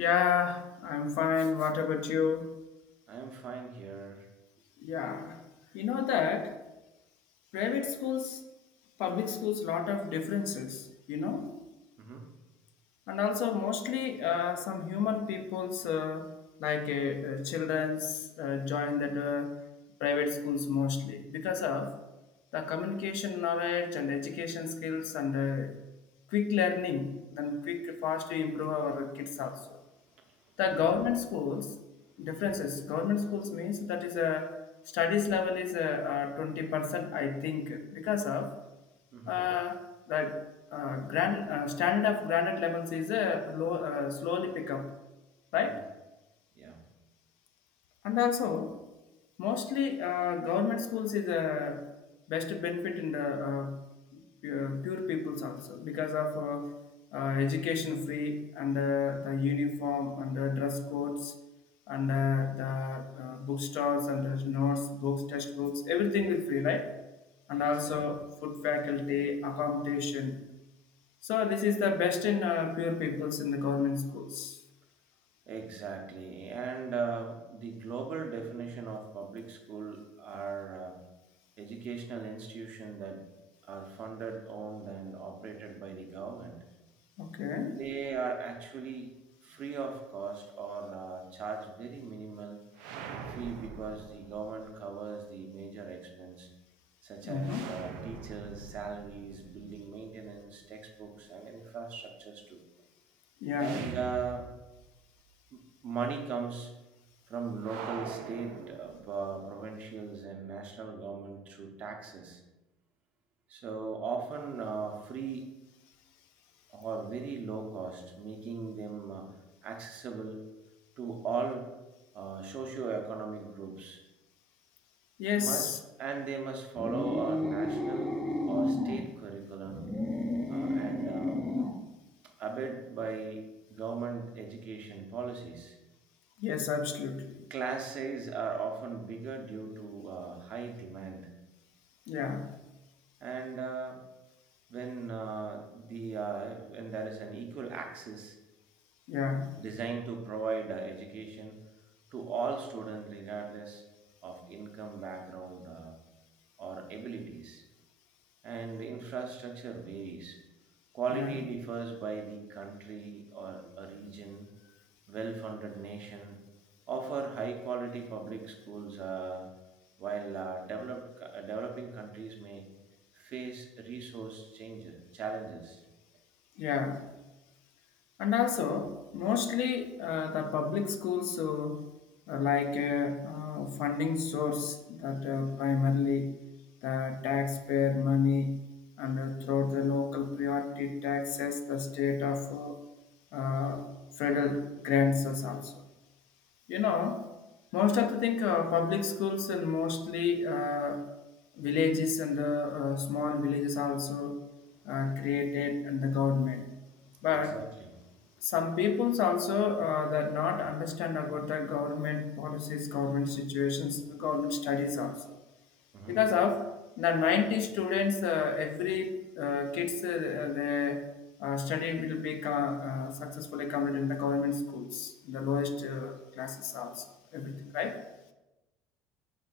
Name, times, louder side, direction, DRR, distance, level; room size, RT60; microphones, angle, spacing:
voice 1, 0.0-2.5 4.8-5.4 5.7-6.5 7.5-8.4 9.0-11.5 13.1-16.3 16.6-19.6 20.0-21.9 22.5-25.8 26.3-29.8 30.6-31.7 32.2-34.5 34.9-38.5 39.3-39.8 40.1-40.4 40.7-45.0 45.5-45.8 48.0-48.8 49.4-51.9 52.3-56.7 57.1-61.3 61.9-66.9 67.5-70.4 71.2-74.6 87.2-87.8 97.2-97.7 103.4-103.8 125.2-125.8 136.4-137.4 142.1-142.6 149.1-149.6 161.1-161.3 176.6-177.1 178.2-181.8 182.3-186.4 186.8-188.7 189.0-192.8 193.3-193.9 194.2-195.7 196.7-197.2 197.7-201.1 201.6-204.4 204.8-206.7 207.2-207.6 208.4-215.4 216.1-216.6 217.0-221.0 221.4-227.1 227.3-228.0, left 6 dB, 70° left, 8 dB, 0.4 m, -31 dB
voice 2, 3.1-4.3 12.0-12.2 39.1-39.4 45.7-45.8 46.5-46.8 67.5-68.1 75.5-81.0 81.6-83.2 83.7-86.6 87.7-89.1 89.4-92.6 93.3-96.5 97.0-102.6 103.6-104.5 105.5-106.7 107.3-112.4 113.5-115.5 116.7-119.3 119.6-120.4 121.0-121.7 122.1-124.0 125.3-125.7 126.0-128.1 128.5-129.8 130.5-131.3 132.4-135.8 137.5-141.3 143.2-144.0 144.7-148.4 149.6-151.6 152.1-153.8 154.2-156.0 156.6-157.6 158.4-160.4 160.9-164.5 165.1-166.4 166.9-169.5 170.0-172.6 173.1-175.8 207.3-207.9 215.9-216.2, right 5 dB, 50° right, 3 dB, 0.7 m, -39 dB
sound 1, 92.7-94.7 97.4-100.4 103.6-105.0 105.2-105.3 107.6-109.4, right 6 dB, 85° right, 0.4 m, -44 dB
sound 2, 126.8-129.1 129.7-131.9, left 1 dB, 5° left, 0.4 m, -32 dB
5.3 x 2.2 x 3.9 m, 1.0 s
supercardioid pair, 115°, 3 cm